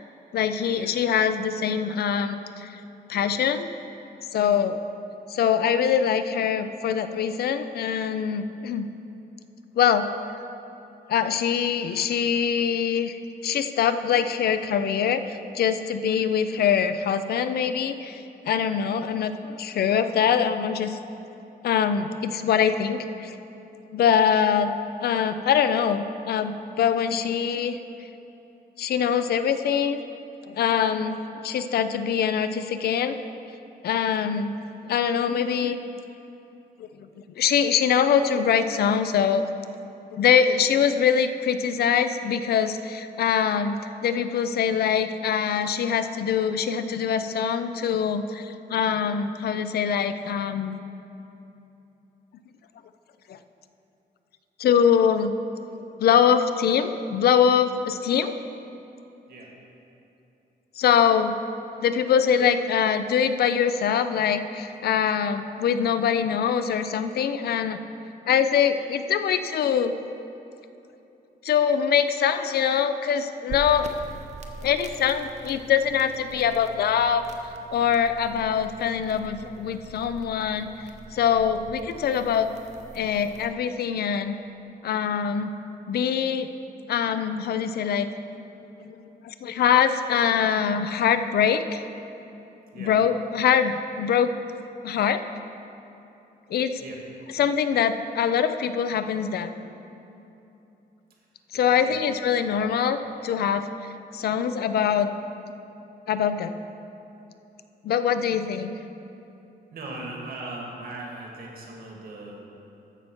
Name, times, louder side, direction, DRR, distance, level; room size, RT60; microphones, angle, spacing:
voice 1, 0.3-2.8 3.1-3.7 4.3-4.8 5.3-8.9 9.7-10.1 11.1-21.0 21.6-23.3 23.9-24.7 25.0-27.8 28.8-30.0 30.5-33.2 33.8-34.5 34.9-35.8 36.8-37.1 37.4-39.5 40.1-50.7 53.3-53.4 54.6-55.3 56.0-58.4 60.8-61.4 61.8-67.8 68.3-69.9 71.4-73.9 74.6-77.2 77.7-80.7 81.1-82.5 82.9-84.4 84.8-85.5 85.9-86.5 86.9-88.1 88.8-88.9 89.2-91.8 92.8-94.3 94.8-95.2 96.5-96.8 97.3-99.5 101.5-105.1 106.1-106.5 107.8-108.8, left 8 dB, 75° left, 10 dB, 0.5 m, -23 dB
sound 1, 73.5-83.5, right 3 dB, 45° right, 0.7 m, -43 dB
voice 2, 101.5-102.1 102.5-102.7 109.7-112.4, right 2 dB, 70° right, -1 dB, 1.7 m, -39 dB
14.0 x 5.6 x 4.5 m, 2.9 s
wide cardioid pair, 175°, 16 cm